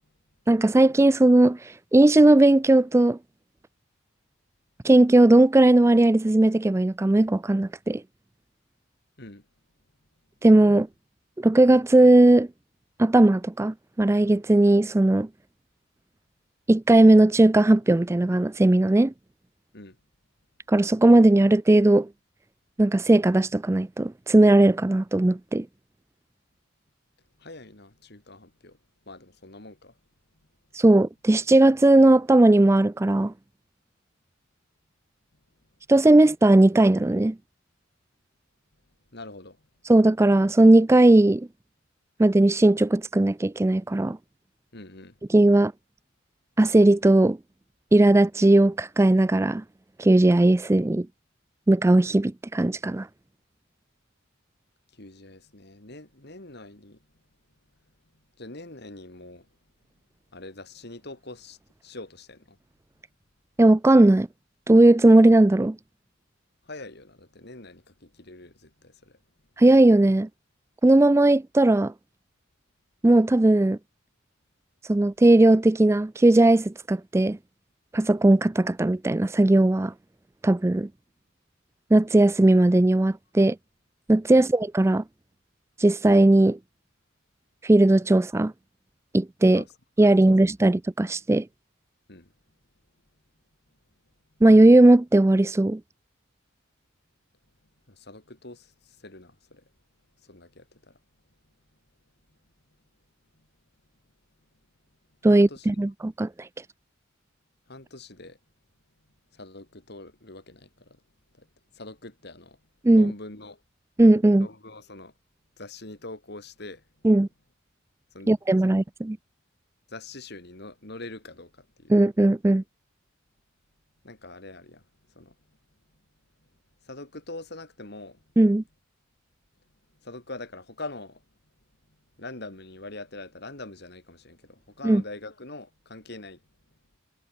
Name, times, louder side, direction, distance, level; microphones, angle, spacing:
voice 1, 0.5-3.2 4.8-8.0 10.4-10.9 11.4-12.5 13.0-15.3 16.7-19.1 20.7-22.1 22.8-25.7 30.7-33.3 35.9-37.4 39.9-41.5 42.2-44.2 45.3-45.7 46.6-47.4 47.9-49.6 50.0-51.1 51.7-53.1 63.6-64.3 64.7-65.8 69.6-70.3 70.8-71.9 73.0-73.8 74.9-77.4 77.9-79.9 80.4-80.9 81.9-83.6 84.1-85.0 85.8-86.6 87.6-88.5 89.1-89.6 90.0-91.4 94.4-95.8 105.2-106.5 112.8-113.1 114.0-114.5 117.0-117.3 118.3-119.2 121.9-122.6 128.4-128.6 134.8-135.0, right 2 dB, 15° right, 0.3 m, -18 dB
voice 2, 27.4-28.8 29.1-30.0 39.1-39.6 44.7-45.2 54.9-57.0 58.4-59.5 60.3-62.6 66.6-69.2 84.3-84.5 89.5-89.7 90.0-90.4 92.1-92.3 97.9-99.7 100.2-101.0 103.3-103.4 105.3-105.8 107.7-108.4 109.3-111.0 111.3-111.5 111.7-112.6 112.9-113.6 114.4-115.1 115.6-116.8 118.1-118.3 118.6-118.7 119.9-121.9 124.0-125.4 126.8-128.3 130.0-131.2 132.2-136.4, left 2 dB, 55° left, 3.5 m, -43 dB
head